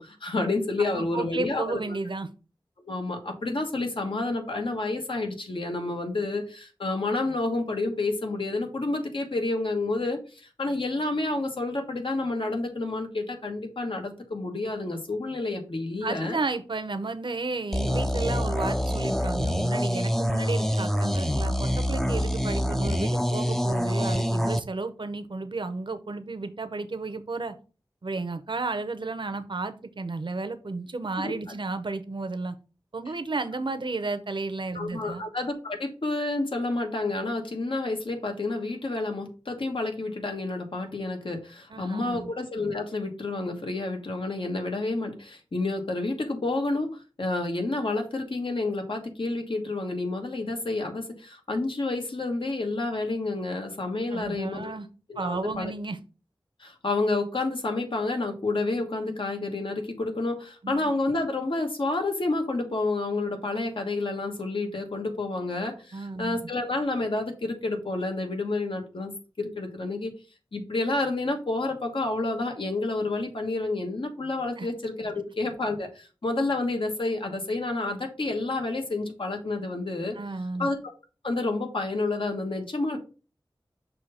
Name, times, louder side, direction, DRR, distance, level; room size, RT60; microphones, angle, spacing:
voice 1, 0.0-2.0 2.9-16.4 31.2-31.3 34.7-54.7 55.1-55.7 56.6-70.1 70.5-80.2 80.6-80.8 81.2-83.0, left 2 dB, 70° left, 4 dB, 1.3 m, -29 dB
voice 2, 0.8-2.3 16.0-27.5 28.0-32.5 32.9-35.2 41.7-42.3 54.1-54.9 55.2-56.0 60.6-60.8 65.9-66.4 74.6-74.7 80.2-80.7, right 3 dB, 65° right, 10 dB, 0.7 m, -33 dB
sound 1, 17.7-24.6, equal, 5° left, 0.5 m, -26 dB
6.3 x 2.8 x 5.5 m, 0.34 s
wide cardioid pair, 70°, 9 cm